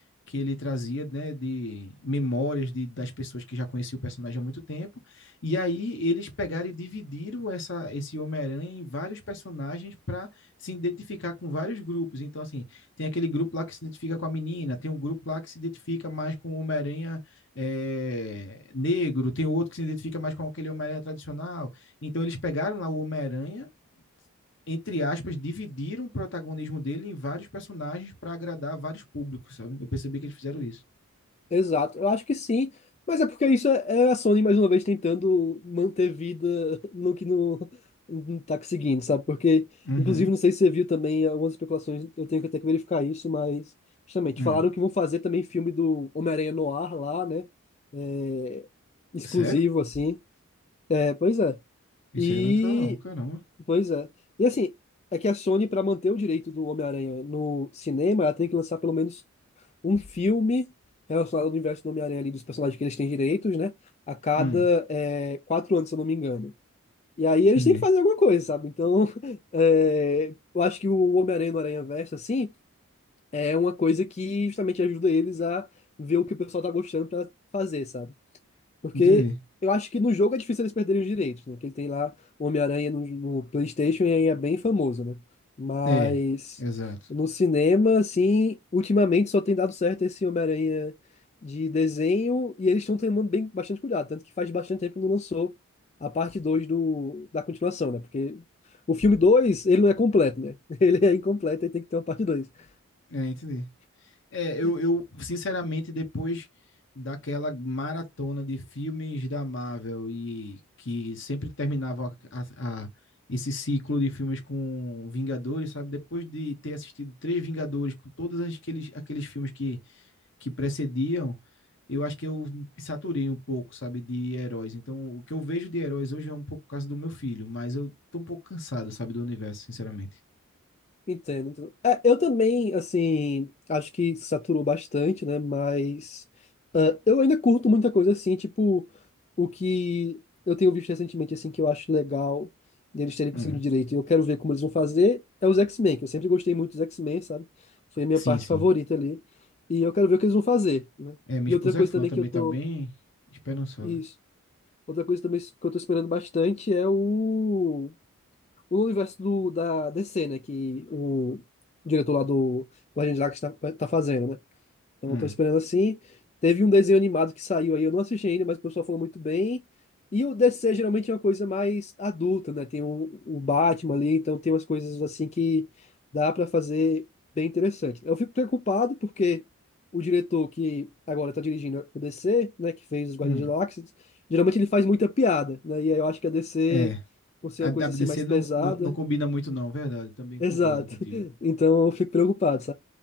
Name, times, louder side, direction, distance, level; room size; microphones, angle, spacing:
voice 1, 0.3-17.2 17.5-23.7 24.7-30.8 39.9-40.3 44.4-44.6 49.2-49.6 52.1-53.4 64.4-64.7 67.5-67.8 78.9-79.4 85.8-86.1 86.6-87.0 103.1-103.7 104.3-106.5 107.0-112.9 113.3-120.0 120.4-121.4 121.9-130.1 143.3-143.6 148.1-148.7 151.3-152.9 153.3-154.0 165.1-165.3 183.2-183.5 186.7-187.0 187.6-191.2, left 1 dB, 55° left, 1.1 m, -31 dB
voice 2, 31.5-32.7 33.1-37.7 38.1-39.7 40.0-43.6 44.1-47.5 47.9-48.6 49.1-50.2 50.9-51.6 52.2-53.0 53.7-54.1 54.4-54.7 55.1-59.2 59.8-60.7 61.1-63.7 64.1-66.5 67.2-72.5 73.3-75.7 76.0-77.3 77.5-78.1 78.8-79.2 79.6-82.1 82.4-85.2 85.6-86.4 87.1-90.9 91.4-95.5 96.0-98.4 98.9-100.5 100.8-102.5 131.1-136.2 136.7-138.9 139.4-140.2 140.5-142.5 142.9-147.4 148.0-149.2 149.7-151.2 151.5-152.6 153.8-154.1 154.9-157.9 158.7-161.4 161.9-162.6 163.0-164.4 165.0-166.0 166.4-169.6 170.1-175.7 176.1-177.0 177.4-179.4 179.9-183.8 184.3-186.9 187.4-188.9 190.4-192.7, left 4 dB, 30° left, 0.3 m, -25 dB
4.8 x 2.6 x 3.6 m
head